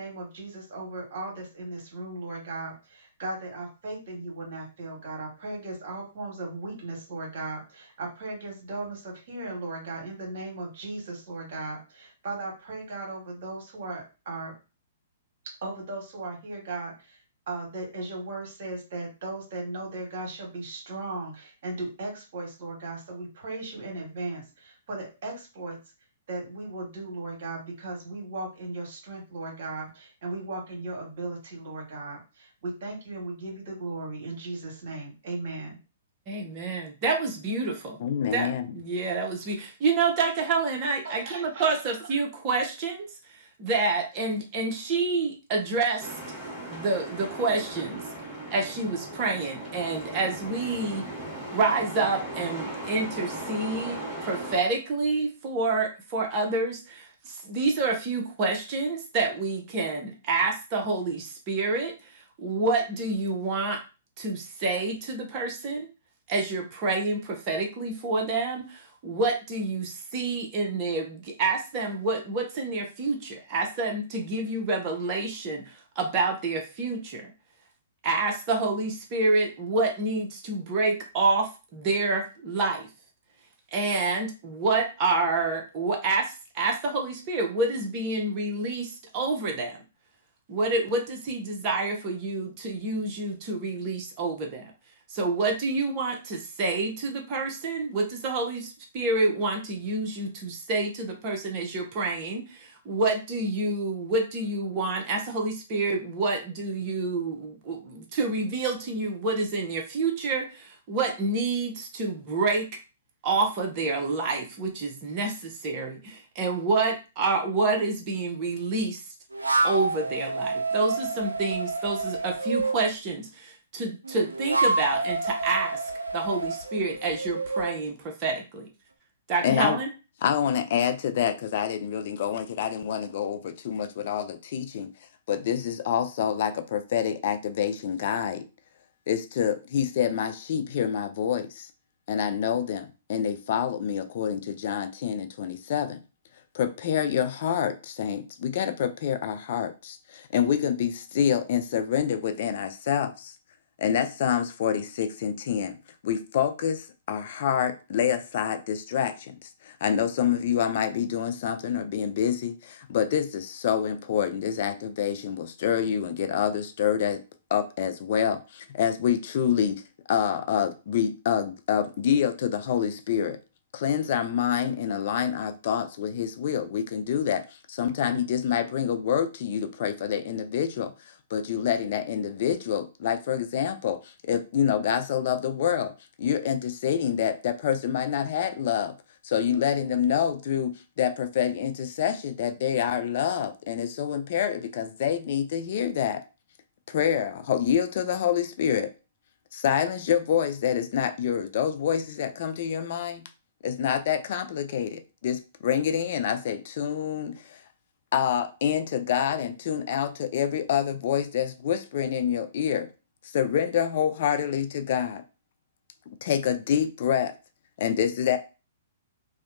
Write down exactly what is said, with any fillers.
name of Jesus over all that's in this room, Lord God. God, that our faith in you will not fail, God. I pray against all forms of weakness, Lord God. I pray against dullness of hearing, Lord God, in the name of Jesus, Lord God. Father, I pray, God, over those who are, are over those who are here, God. Uh, that as your word says, that those that know their God shall be strong and do exploits, Lord God. So we praise you in advance for the exploits that we will do, Lord God, because we walk in your strength, Lord God, and we walk in your ability, Lord God. We thank you and we give you the glory in Jesus' name. Amen. Amen. That was beautiful. Amen. That, yeah, that was beautiful. You know, Doctor Helen, I, I came across a few questions that, and and she addressed the the questions as she was praying, and as we rise up and intercede prophetically for for others, these are a few questions that we can ask the Holy Spirit. What do you want to say to the person as you're praying prophetically for them? What do you see in their, ask them what, what's in their future. Ask them to give you revelation about their future. Ask the Holy Spirit what needs to break off their life. And what are, ask, ask the Holy Spirit, what is being released over them? What, it, what does he desire for you to use you to release over them? So what do you want to say to the person? What does the Holy Spirit want to use you to say to the person as you're praying? What do you, what do you want? Ask the Holy Spirit, what do you, to reveal to you what is in your future? What needs to break off of their life, which is necessary? And what are, what is being released over their life? Those are some things, those are a few questions to, to think about and to ask the Holy Spirit as you're praying prophetically. Doctor And I, Helen? I want to add to that because I didn't really go into it. I didn't want to go over too much with all the teaching, but this is also like a prophetic activation guide. It's to, he said, my sheep hear my voice and I know them and they follow me, according to John ten and twenty-seven. Prepare your heart, saints. We got to prepare our hearts and we can be still and surrender within ourselves. And that's Psalms forty-six and ten. We focus our heart, lay aside distractions. I know some of you, I might be doing something or being busy, but this is so important. This activation will stir you and get others stirred at, up as well as we truly uh, uh, re, uh, uh, yield to the Holy Spirit. Cleanse our mind and align our thoughts with his will. We can do that. Sometimes he just might bring a word to you to pray for that individual, but you letting that individual, like for example, if you know God so loved the world, you're interceding that that person might not have love. So you letting them know through that prophetic intercession that they are loved. And it's so imperative because they need to hear that. Prayer, ho- yield to the Holy Spirit. Silence your voice that is not yours. Those voices that come to your mind, it's not that complicated. Just bring it in. I say tune uh, into God and tune out to every other voice that's whispering in your ear. Surrender wholeheartedly to God. Take a deep breath. And this is that.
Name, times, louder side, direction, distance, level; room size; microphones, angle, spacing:
voice 1, 0.0-14.5 15.6-17.2 17.5-25.8 26.3-35.8 41.0-42.1, right 2 dB, 55° right, 1.4 m, -37 dB
voice 2, 36.3-38.0 38.3-43.1 43.3-46.1 46.7-48.0 48.5-51.1 51.5-63.8 64.2-65.9 66.3-77.3 78.0-82.9 83.7-89.8 90.5-94.7 95.1-112.6 113.2-119.0 119.6-125.8 126.1-128.7 129.3-129.9, right 3 dB, 35° right, 0.7 m, -28 dB
voice 3, 38.0-38.7 129.4-129.8 130.2-134.9 135.3-138.5 139.1-141.7 142.1-146.0 146.5-153.3 153.8-155.8 156.0-167.2 167.5-169.8 170.1-173.4 173.7-185.9 186.2-189.0 189.2-196.2 196.9-198.9 199.5-203.3 203.6-207.6 208.1-212.9 213.3-215.2 216.2-217.3 217.8-218.4, left 9 dB, 55° left, 0.3 m, -27 dB
sound 1, 46.0-54.6, right 1 dB, 10° right, 1.4 m, -37 dB
sound 2, 119.3-122.8 124.0-127.8, right 3 dB, 90° right, 0.4 m, -28 dB
2.7 x 2.1 x 2.5 m
hypercardioid pair, 120°, 0 cm